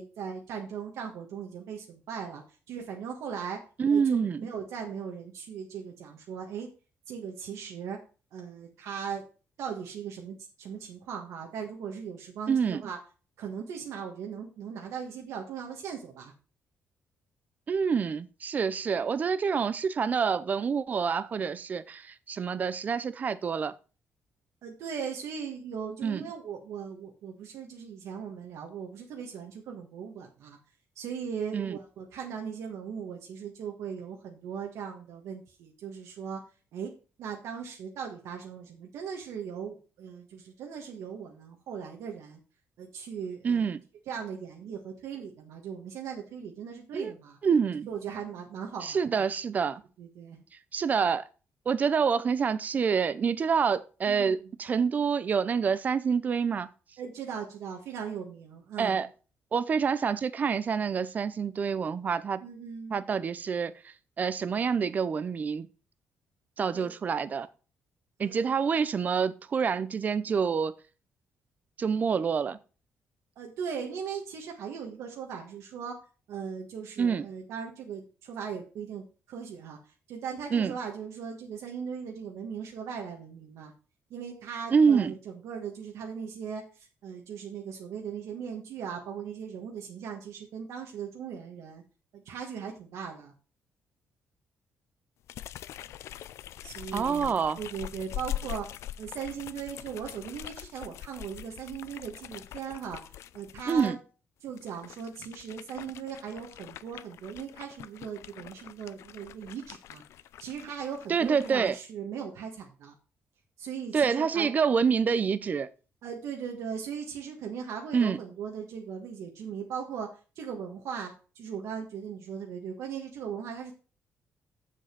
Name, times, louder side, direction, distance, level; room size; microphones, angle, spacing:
voice 1, 0.0-3.6 3.9-6.7 7.1-8.0 8.3-9.2 9.6-13.0 13.4-16.3 24.6-30.6 30.9-36.4 36.7-36.9 37.2-42.4 42.8-43.6 44.1-47.4 47.9-49.3 50.0-50.4 54.1-54.3 57.0-59.0 62.4-63.0 66.7-66.9 68.2-68.5 73.4-76.0 76.3-79.8 80.1-83.7 84.1-91.8 92.1-93.3 96.6-103.0 103.3-104.0 104.4-110.0 110.4-112.9 113.6-114.5 116.0-120.1 120.3-123.7, right 7 dB, 80° right, 1.5 m, -38 dB
voice 2, 3.8-4.4 12.5-12.8 17.7-23.7 26.0-26.3 31.5-31.8 43.4-43.8 46.9-47.1 47.4-47.9 48.8-49.8 50.7-51.2 51.7-56.7 58.8-59.1 59.5-62.4 62.9-63.7 64.2-65.7 66.6-67.5 68.2-70.7 71.8-72.6 77.0-77.3 80.5-80.7 84.7-85.1 96.9-97.6 103.7-104.0 111.1-111.7 113.9-115.7 117.9-118.2, right 6 dB, 35° right, 0.6 m, -27 dB
sound 1, 95.3-103.9 104.5-111.8, left 12 dB, 75° left, 0.4 m, -43 dB
7.3 x 6.4 x 5.8 m
cardioid pair, 150°, 5 cm